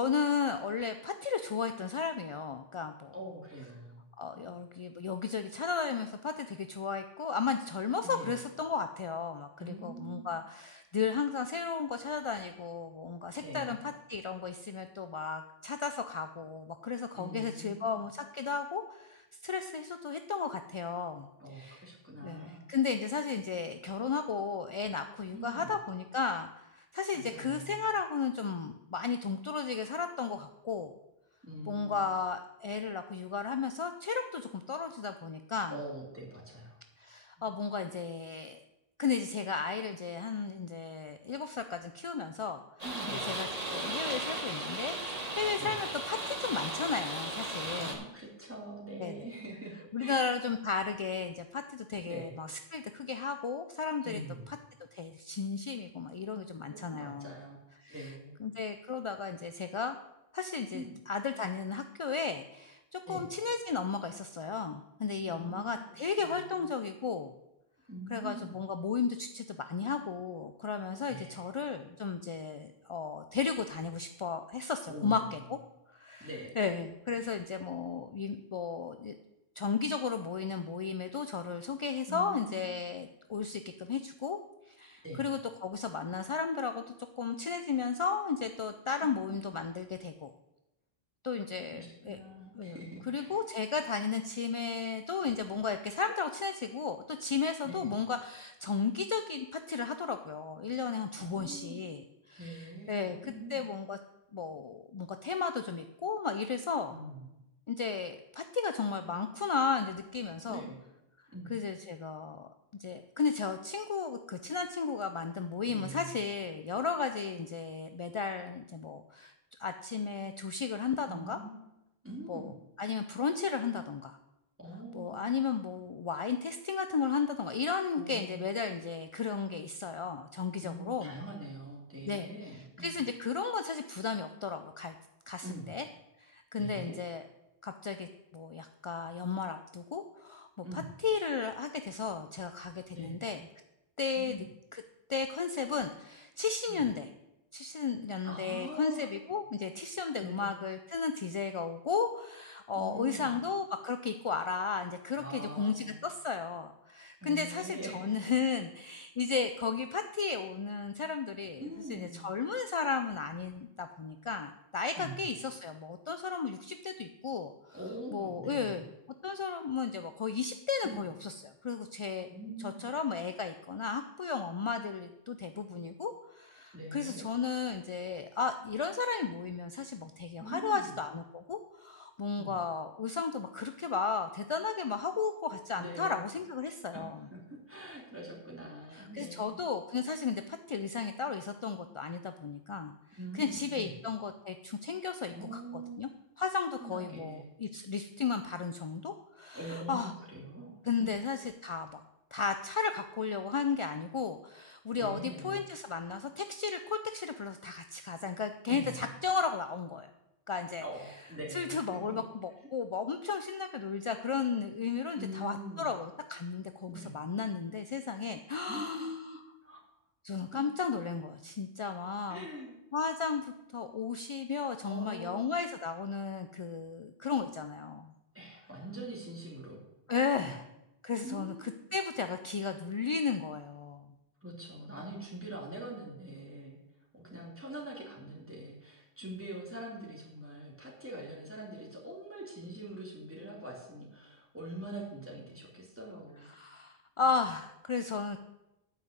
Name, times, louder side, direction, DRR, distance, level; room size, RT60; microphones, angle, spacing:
voice 1, 0.0-3.1 4.2-21.3 21.5-21.9 22.2-30.9 31.7-35.8 37.0-38.6 39.0-42.6 43.1-48.0 49.0-49.3 49.9-54.2 54.5-54.6 54.9-57.3 57.8-58.1 58.4-60.0 60.3-67.3 68.1-75.6 75.9-76.3 76.6-79.1 79.6-84.4 84.7-86.8 87.2-90.3 91.2-92.2 92.5-92.8 93.1-104.0 104.3-106.9 107.7-110.6 111.5-112.5 112.8-119.3 119.6-121.4 122.3-122.5 122.8-124.2 124.9-131.1 132.0-134.9 135.3-135.8 136.2-137.2 137.6-138.1 138.3-143.4 144.0-144.5 144.7-144.8 145.1-147.1 147.5-161.6 161.9-167.8 168.1-168.9 169.2-172.3 172.6-187.3 188.9-192.9 193.3-195.6 196.0-196.1 196.4-200.1 200.8-202.0 202.3-210.1 210.5-210.8 211.5-219.1 220.2-222.4 222.9-228.1 230.1-230.6 231.0-234.1 246.5-248.4, left 6 dB, 45° left, 9 dB, 0.4 m, -34 dB
voice 2, 3.1-4.0 4.3-4.5 8.0-8.4 9.6-10.4 13.4-13.8 17.2-18.0 21.4-22.6 25.3-25.7 27.1-27.8 31.4-32.1 35.7-36.8 37.4-37.5 42.8-43.3 45.6-45.7 47.7-49.7 50.0-50.4 52.1-52.3 54.0-54.5 56.7-57.6 57.9-58.4 60.7-60.9 63.0-63.2 65.3-66.7 67.9-68.6 71.1-71.5 74.9-75.5 76.2-76.5 82.1-82.8 85.0-85.2 89.3-89.4 91.7-93.4 97.6-97.9 101.2-101.8 102.4-103.6 106.9-107.3 110.5-110.8 111.3-111.5 115.7-116.1 121.1-121.6 122.0-122.5 124.6-125.3 128.0-128.4 130.6-133.0 135.4-135.7 136.6-137.0 140.6-140.9 142.9-143.1 144.2-144.4 146.7-146.8 148.2-149.1 150.2-150.5 152.7-153.4 155.2-156.0 157.2-158.1 158.5-158.6 161.6-162.3 165.0-165.2 167.7-168.8 170.8-171.0 172.3-172.8 176.7-177.3 180.4-180.9 182.4-182.5 185.8-186.2 186.9-187.0 187.3-189.6 193.1-193.9 195.3-196.0 196.8-197.5 199.5-200.7 201.0-201.1 204.9-205.6 208.7-209.1 210.8-212.2 215.1-215.9 216.9-217.2 218.7-219.4 219.6-219.8 220.6-220.7 222.3-222.8 224.8-225.5 228.3-229.8 230.4-230.5 231.2-231.7 234.4-236.8 237.1-246.5, right 1 dB, 10° right, -3 dB, 2.8 m, -43 dB
sound 1, 42.8-47.9, right 2 dB, 40° right, 1.7 m, -36 dB
9.0 x 5.7 x 8.0 m, 0.92 s
omnidirectional pair, 1.0 m